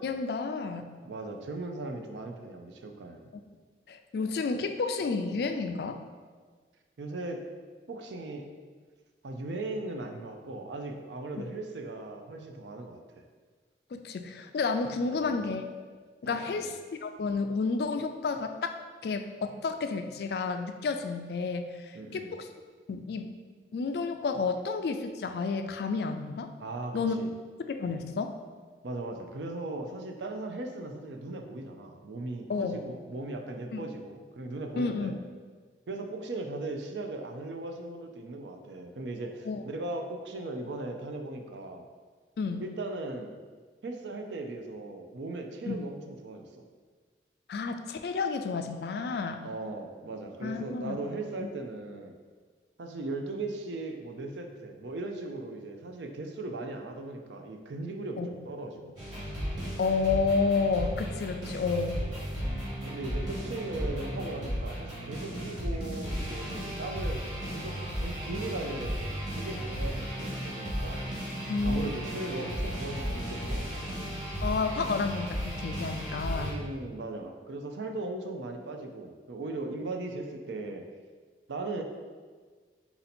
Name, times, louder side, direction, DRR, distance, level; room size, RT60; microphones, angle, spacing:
voice 1, 0.0-0.9 3.9-6.0 11.4-11.5 13.9-15.6 16.2-18.7 19.0-22.5 22.9-23.3 23.7-26.5 26.9-27.2 27.7-28.3 32.5-32.8 33.7-33.8 34.8-35.1 39.5-39.6 42.4-42.6 45.7-45.8 47.5-49.4 50.4-51.0 51.4-51.5 58.2-58.3 59.8-62.0 71.5-71.9 74.4-76.5, left 4 dB, 65° left, 6 dB, 0.3 m, -31 dB
voice 2, 1.0-3.3 7.0-7.4 7.9-8.5 9.2-13.0 15.1-15.5 16.3-16.7 21.9-22.4 26.6-27.3 28.8-35.1 35.9-41.9 42.6-43.3 43.8-46.5 49.4-52.1 52.8-59.1 62.9-67.2 67.5-69.0 69.3-71.0 71.6-74.0 76.4-80.8 81.5-81.8, right 2 dB, 85° right, 4 dB, 0.5 m, -38 dB
Rock Music, 59.0-76.5, equal, 25° right, 1.5 m, -35 dB
4.2 x 2.8 x 4.1 m, 1.5 s
head